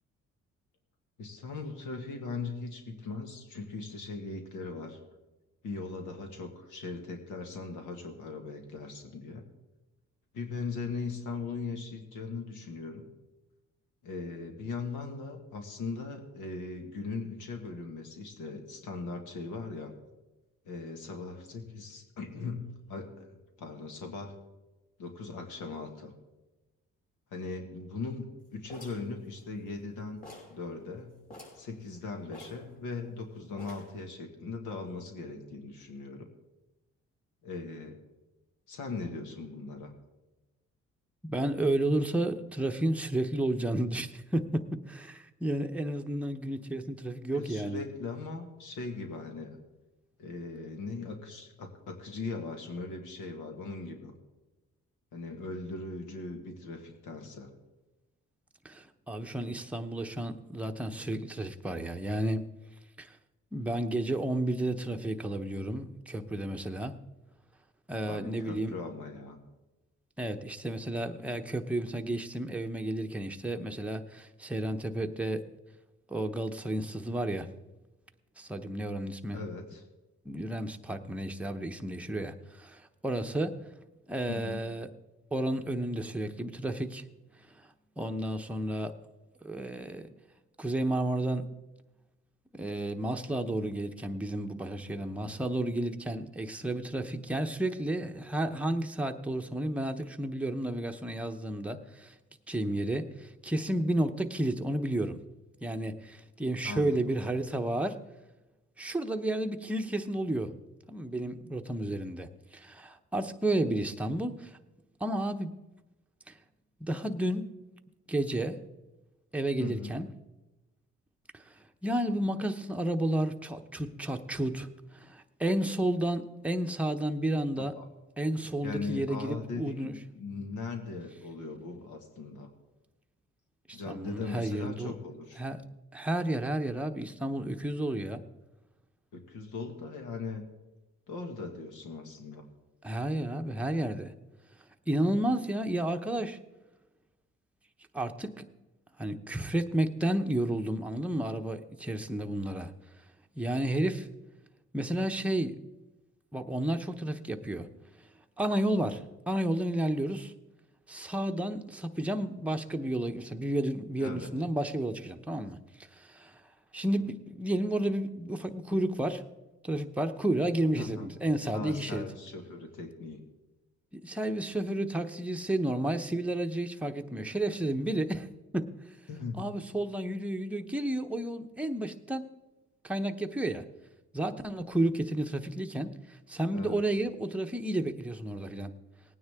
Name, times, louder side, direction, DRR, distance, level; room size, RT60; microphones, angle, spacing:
voice 1, 1.2-5.0 5.6-9.4 10.3-13.1 14.0-19.9 20.7-23.3 23.6-24.3 25.0-26.1 27.3-28.3 28.5-30.2 30.5-31.1 31.6-36.3 37.4-38.0 38.7-39.9 47.3-49.6 50.2-54.1 55.1-57.5 68.1-69.4 79.3-79.9 84.3-84.6 106.6-107.2 119.6-119.9 127.6-127.9 128.6-132.5 133.7-135.4 139.1-140.4 141.1-142.5 164.0-164.3 170.7-171.1 171.5-173.2 179.1-179.5 186.5-186.9, left 4 dB, 85° left, 4 dB, 1.9 m, -39 dB
sound 1, 28.7-29.9 30.2-30.6 30.9-31.0 31.3-31.7 32.3-33.2 33.6-34.0, left 2 dB, 30° left, 5.0 m, -49 dB
voice 2, 41.3-47.8 58.6-62.5 63.0-63.1 63.5-67.0 67.9-68.7 70.2-75.5 76.1-77.5 78.4-79.4 80.3-83.6 84.1-84.9 85.3-87.0 88.0-89.0 89.4-90.1 90.6-91.5 92.5-102.1 102.5-105.2 105.6-108.0 108.8-110.5 110.9-114.5 115.0-115.5 116.8-117.5 118.1-118.6 119.3-120.1 121.3-121.4 121.8-127.8 128.2-130.0 133.7-134.9 135.4-135.7 135.9-138.2 142.8-144.1 144.9-146.4 147.9-148.5 149.0-152.7 153.4-154.1 154.7-155.6 156.3-157.7 158.4-160.3 160.9-165.6 166.0-166.4 166.7-169.2 169.6-172.0 173.9-178.3 178.5-178.7 179.4-182.3 182.8-183.7 184.1-188.7, right 1 dB, 5° right, 5 dB, 0.8 m, -32 dB
18.5 x 9.5 x 3.6 m, 1.1 s
cardioid pair, 90°, 30 cm